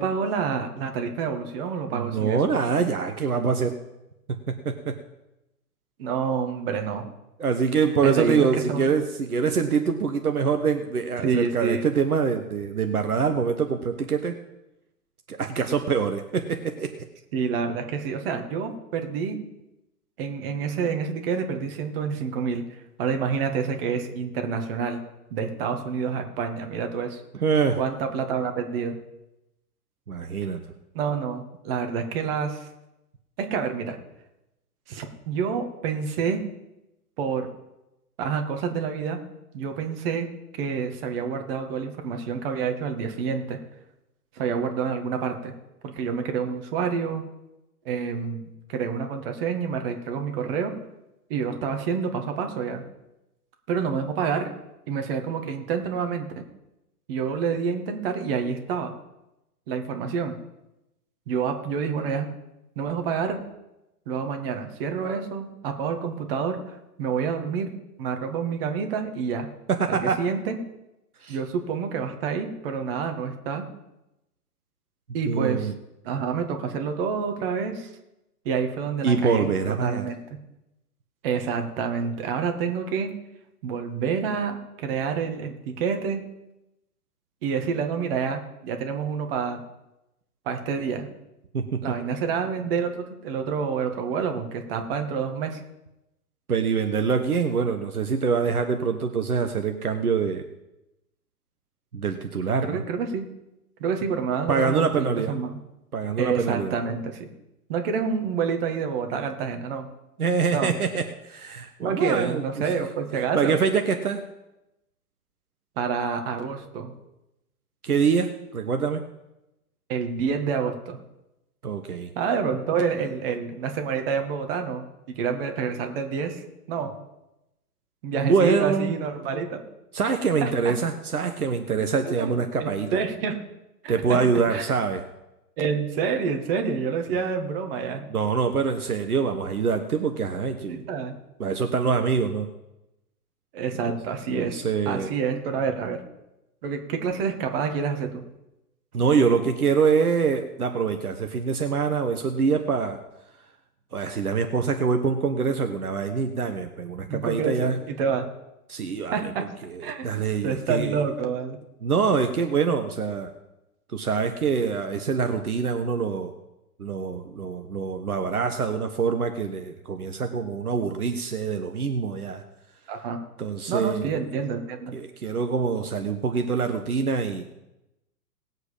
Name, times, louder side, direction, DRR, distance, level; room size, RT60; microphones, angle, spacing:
voice 1, 0.0-2.4 6.0-7.1 8.0-8.9 11.2-11.9 17.3-19.4 20.2-22.6 23.0-25.0 25.3-27.2 27.8-29.0 30.9-32.7 33.4-34.0 34.9-36.4 37.2-37.5 38.2-39.2 39.5-40.3 40.6-43.6 44.3-45.5 45.8-47.2 47.9-48.4 48.7-50.7 51.3-52.8 53.7-54.5 54.9-56.4 57.1-58.9 59.7-60.4 61.3-62.3 62.8-63.4 64.1-67.7 68.0-69.5 69.9-70.6 71.3-73.7 75.1-75.7 76.0-77.9 78.5-80.2 81.2-83.1 83.6-86.2 87.4-89.6 90.5-91.1 91.8-95.6 102.7-103.3 103.8-105.5 106.2-107.3 107.7-109.9 110.5-110.8 111.8-113.6 115.8-116.9 119.9-121.0 122.2-126.9 128.0-129.6 130.4-130.7 132.1-133.3 133.8-134.2 134.5-134.7 135.6-138.1 140.7-141.2 143.5-146.0 146.6-148.3 157.1-158.3 159.1-159.4 159.8-161.6 172.9-173.2 173.7-175.0, right 6 dB, 35° right, 5 dB, 2.0 m, -28 dB
voice 2, 1.9-3.7 4.3-5.0 7.4-14.4 15.3-16.9 27.3-27.8 30.1-30.6 69.7-70.2 71.2-71.4 75.2-75.7 79.0-80.1 91.5-91.9 96.5-100.4 101.9-102.8 104.5-105.4 105.9-106.8 110.2-112.8 113.3-114.2 117.8-119.0 121.6-122.1 128.2-128.9 129.9-133.0 133.9-135.0 137.1-137.2 138.1-140.8 141.4-142.5 143.8-143.9 144.3-145.1 148.9-153.0 153.9-157.8 158.7-159.3 159.6-161.0 161.8-163.3 163.9-166.3 166.8-172.4 173.4-174.2 174.9-177.4, right 5 dB, 65° right, 6 dB, 1.3 m, -25 dB
18.5 x 8.1 x 5.5 m, 0.92 s
figure-of-eight pair, 115°, 47 cm